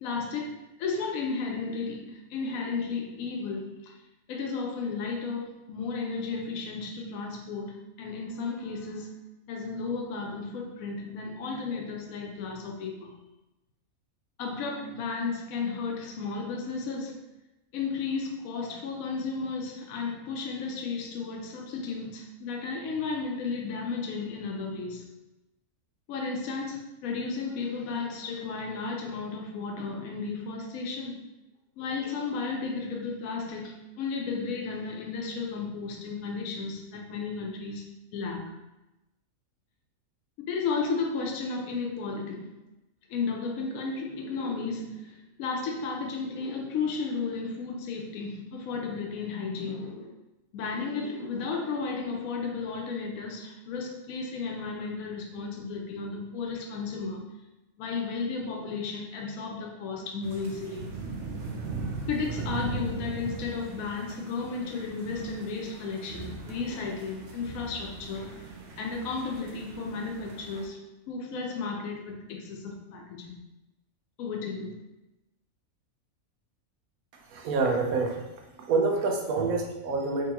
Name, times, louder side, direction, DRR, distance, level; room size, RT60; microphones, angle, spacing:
voice 1, 0.0-3.9 4.3-9.1 9.5-13.1 14.4-17.2 17.7-25.0 26.1-31.2 31.8-37.8 38.1-38.4 40.5-42.5 43.1-50.1 50.5-57.2 57.8-60.9 62.1-68.5 68.8-70.8 71.1-73.3 74.2-74.7, left 4 dB, 80° left, 0 dB, 1.0 m, -33 dB
sound 1, 60.2-70.7, right 3 dB, 60° right, 0.7 m, -39 dB
voice 2, 77.3-78.2 78.6-80.3, right 3 dB, 90° right, 2 dB, 1.1 m, -27 dB
3.6 x 2.9 x 2.9 m, 1.0 s
omnidirectional pair, 1.5 m